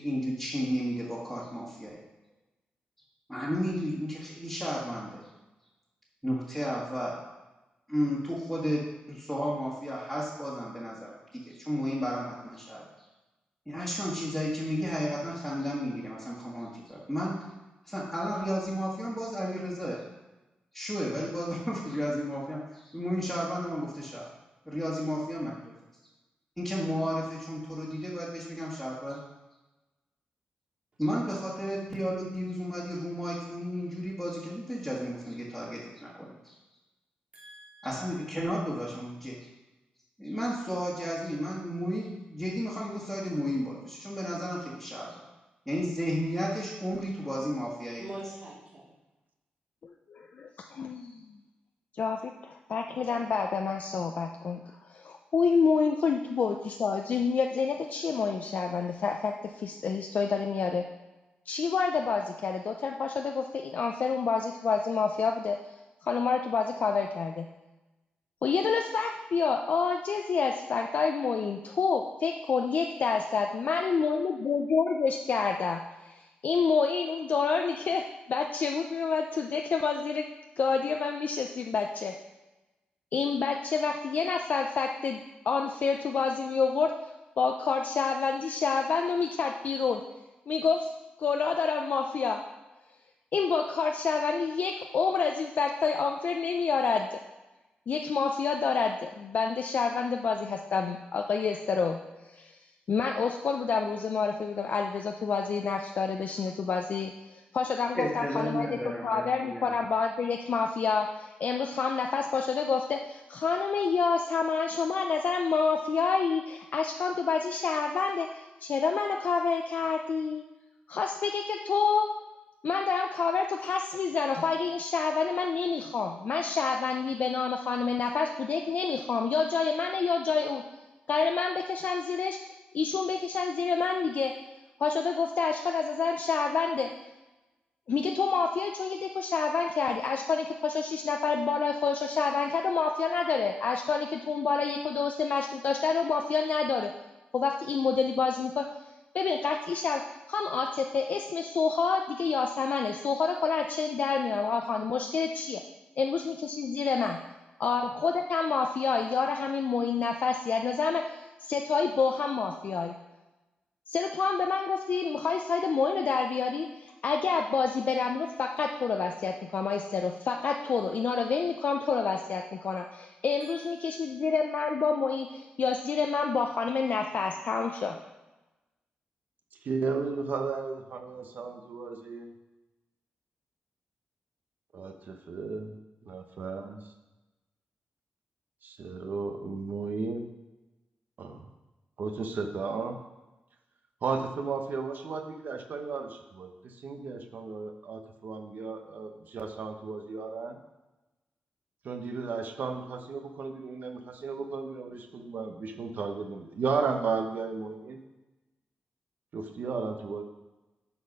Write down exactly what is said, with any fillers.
اینجا چین نمیده با کارت مافیایی. معلوم میدونی این که خیلی شهرونده. نکته اول تو خود سوها مافیا هست بازم به نظرم دیگه، چون معین برام حتما شهروند. این اشکان چیزایی که میگه حقیقتا خندم میگیره. مثلا میخوام آنتی فکت من مثلا الان ریاضی مافیام باز علیرضا شوه، ولی باز ریاضی مافیام موین شهروند من گفته شهروند، ریاضی مافیام علیرضا است. این که معارفه چون تو رو دیده باید بهش بگم شهروند. من به خاطر دیالوگ دیروز اومدی رو مایک و این اینجوری بازی کردی، به جز این گفتم دیگه تارگتت نکنید. اصلا کنار گذاشتم جدی. من سوها جزمی من موین جدی میخوام امروز ساید موین باز بشه، چون به نظرم خیلی شهروند، یعنی ذهنیتش عمری تو بازی مافیایی نبود. متشکرم. جاوید بک میدم بعد من صحبت کن. اوی موین خیلی تو بازی شاد ذهنیت ذهنیت چیه؟ موین شهرونده ف- فکت فیس هیستوری داره میاره. چی وارد بازی کرده؟ دو ترم پا شده گفته این آنفر اون بازی تو بازی مافیا بوده، خانوما رو تو بازی کاور کرده. خب یه دونه فکت بیار. عاجزی از فکت های موین. تو فکر کن یک درصد من این موین رو بزرگش کردم. این موین اون دورانی که بچه بود میومد تو دک ما زیر گادی من میشستیم بچه. این بچه وقتی یه نفر فکت آنفر تو بازی می آورد با کارت شهروندی شهروند رو میکرد بیرون، میگفت گناه دارم مافیا. این با کارت شهروندی یک عمر از این فکت های آنفر نمیارد. یک مافیا دارد، بنده شهروند بازی هستم آقای استرو. من اسکل بودم روز معرفه بودم علیرضا تو بازی نقش داره بشینه تو بازی، پا شدم گفتم خانم اشکالی دکو نداره کاور بهت میگم. میکنم باز یک مافیا. امروز خانم نفس پا شده گفته خانم یاسمن شما از نظرم مافیایی، اشکان تو بازی شهرونده، چرا منو کاور کردی؟ خواست بگه که تو من دارم کاور تو پس میزنم. خب اگه این شهرونده من نمیخوام، من شهروندی به نام خانم نفس تو دک نمیخوام، یا جای منه یا جای اون، قرار من بکشم زیرش ایشون بکشن زیر من دیگه. پا شده گفته اشکان از نظرم شهرونده، میگه تو مافیایی چون یه دکو شهروند کردی. اشکانی که پاشا شیش نفر بالای خودش رو شهروند کرد و مافیا نداره، اشکانی که تو اون بالا یک و دو و سه مشکوک داشته رو مافیا نداره. خب وقتی این مدلی بازی میکنه ببین قطعی شب خام عاطفه اسم سوها دیگه یاسمنه، سوها رو کلا از چین در میارم. آقا خانم مشکلت چیه؟ امروز میکشی زیر من. آه، خودت هم مافیایی، یار همین معین نفسی. از نظر من ستایی با هم مافیایی. سر تو هم به من گفتی میخوای ساید معین رو در بیاری. اگه بازی برم بیرون فقط تو رو وصیت میکنم آی سرو، فقط تو رو، اینا رو ول میکنم تو رو وصیت میکنم. امروز میکشید زیر من با معین یا زیر من با خانم نفس. تموم شد. کی امروز میخواد در بده خانم اسلام تو بازی؟ عاطفه، نفس، سرو، موین. آه. خودتون ستا عاطفه مافیا باشه باید بگید اشکان یارشه تو بازی. کسی میگه اشکان و عاطفه با هم دیگه سیاسن تو بازی یارن؟ چون دیروز اشکان میخواست اینو بکنه بیرون، این نمیخواست اینو بکنه بیرون، بهش کدوم بهش کدوم تارگت نمیده. یارن با هم دیگه. این موین جفتی یارن تو بازی.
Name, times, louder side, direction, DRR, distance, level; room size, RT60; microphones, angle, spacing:
voice 1, 0.0-1.9 3.3-5.3 6.2-7.2 7.9-8.8 9.1-12.8 13.7-17.3 17.8-20.0 20.7-24.3 24.6-25.6 26.6-29.2 31.0-36.5 37.8-39.3 40.2-45.0 45.7-48.1 107.9-109.8, equal, ahead, -9 dB, 1.6 m, -33 dB
voice 2, 37.3-38.3 48.0-48.9 173.4-174.3, right 1 dB, 40° right, -6 dB, 2.4 m, -46 dB
voice 3, 50.1-51.3 51.9-54.6 54.9-60.9 61.5-65.6 66.0-67.5 68.4-76.1 76.4-78.0 78.3-80.3 80.6-82.1 83.1-85.2 85.5-86.9 87.4-90.0 90.5-90.9 91.2-92.4 93.3-97.2 97.9-102.0 102.3-102.5 102.9-108.7 109.0-120.4 120.9-122.1 122.6-130.6 131.1-132.4 132.7-134.3 134.8-136.9 137.9-146.9 147.3-148.7 149.1-150.0 150.3-155.6 156.0-157.2 157.6-162.9 163.9-178.0, left 5 dB, 55° left, 3 dB, 0.5 m, -28 dB
voice 4, 179.6-182.3 184.7-185.7 186.0-186.8 188.6-190.3 191.2-191.5 192.0-193.0 194.0-200.6 201.8-208.0 209.3-210.2, right 4 dB, 65° right, 5 dB, 0.9 m, -34 dB
11.0 x 4.3 x 5.3 m, 1.1 s
wide cardioid pair, 145°, 3 cm